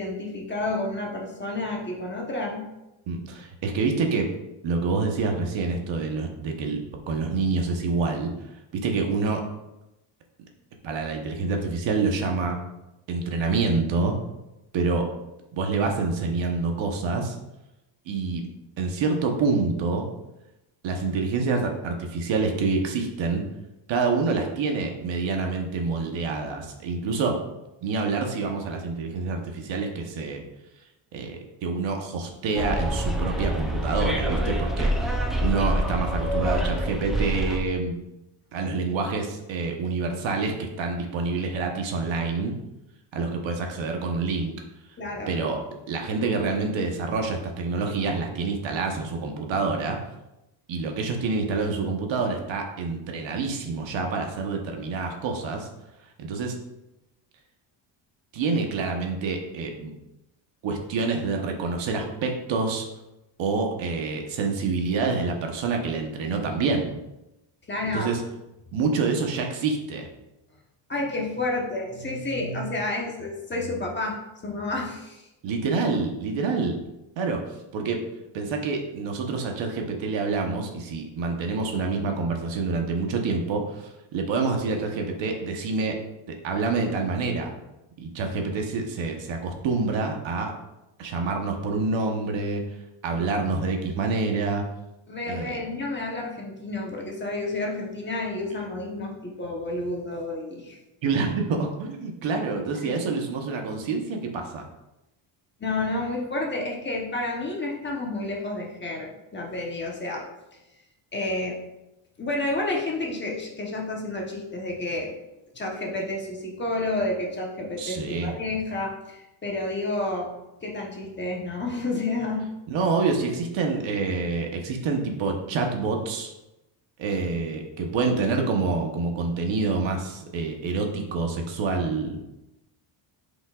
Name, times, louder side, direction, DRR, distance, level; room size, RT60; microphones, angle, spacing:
voice 1, 0.0-2.6 45.0-45.3 67.7-68.1 70.9-74.2 74.4-75.3 93.1-93.2 95.1-100.8 102.8-102.9 105.6-110.2 111.1-111.6 112.2-115.1 115.5-120.3 120.6-122.4, left 2 dB, 20° left, -1 dB, 1.1 m, -30 dB
voice 2, 3.1-4.3 4.6-8.3 8.7-9.4 10.8-12.6 13.1-14.2 14.7-15.1 15.5-17.4 18.1-18.4 18.8-20.0 20.8-23.5 23.9-27.4 27.8-30.4 31.1-37.9 38.5-42.5 43.1-44.5 45.3-45.6 45.9-50.0 50.7-55.7 56.2-56.5 58.3-59.9 60.6-62.9 63.4-67.0 67.9-68.2 68.7-70.1 75.4-76.8 77.2-77.4 77.7-78.0 78.3-86.0 86.3-87.5 88.0-90.5 91.0-92.6 93.0-94.6 95.3-95.6 101.0-104.7 117.8-118.3 122.7-126.3 127.0-132.2, right 4 dB, 65° right, 2 dB, 1.2 m, -27 dB
Bus, 32.6-37.6, right 1 dB, ahead, 0.5 m, -26 dB
9.8 x 5.3 x 2.4 m, 0.94 s
cardioid pair, 160°, 49 cm